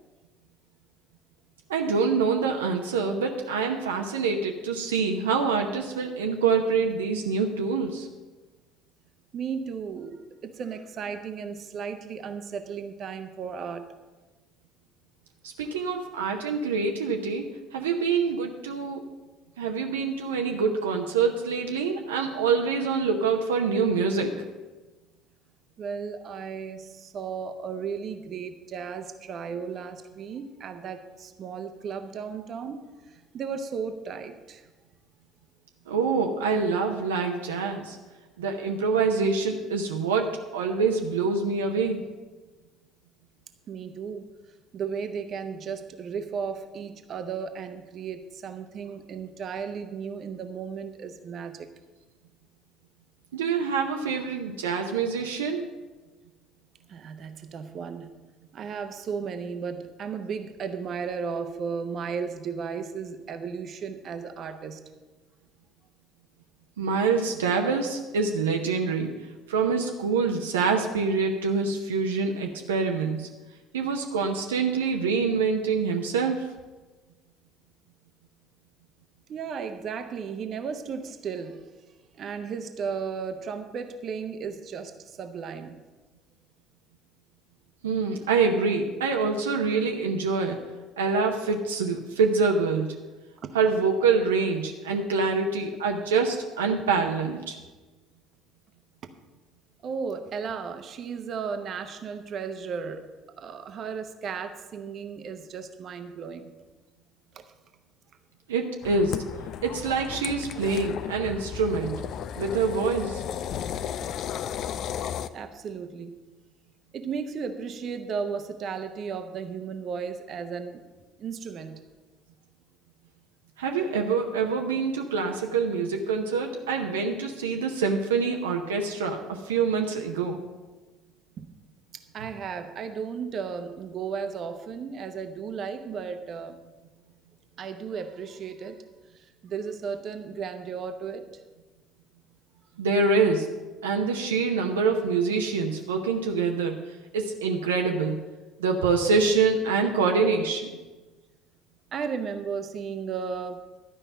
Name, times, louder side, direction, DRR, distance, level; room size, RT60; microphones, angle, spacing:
voice 1, 1.7-8.1 15.4-17.5 17.7-19.0 19.6-24.4 35.9-38.0 38.4-42.0 53.3-55.7 66.8-69.1 69.5-73.3 73.7-76.5 87.8-90.6 91.0-92.9 93.5-97.6 108.5-109.3 109.6-112.0 112.4-113.2 123.6-130.4 142.8-143.5 143.8-148.2 148.6-150.8, right 4 dB, 70° right, 3 dB, 0.8 m, -25 dB
voice 2, 9.3-14.0 25.8-34.7 43.7-44.3 44.7-51.7 56.9-58.1 58.5-64.8 79.3-81.7 82.1-85.8 93.4-93.5 99.8-103.1 103.3-106.5 107.3-107.5 113.5-113.7 114.0-114.1 115.3-116.2 116.9-120.9 121.2-121.8 131.4-131.5 131.9-136.6 137.6-138.9 139.1-141.3 151.9-153.7, right 6 dB, 45° right, 8 dB, 0.9 m, -35 dB
sound 1, 108.8-115.3, left 9 dB, 50° left, 0.4 m, -34 dB
12.0 x 5.5 x 8.8 m, 1.2 s
figure-of-eight pair, 55°, 0 cm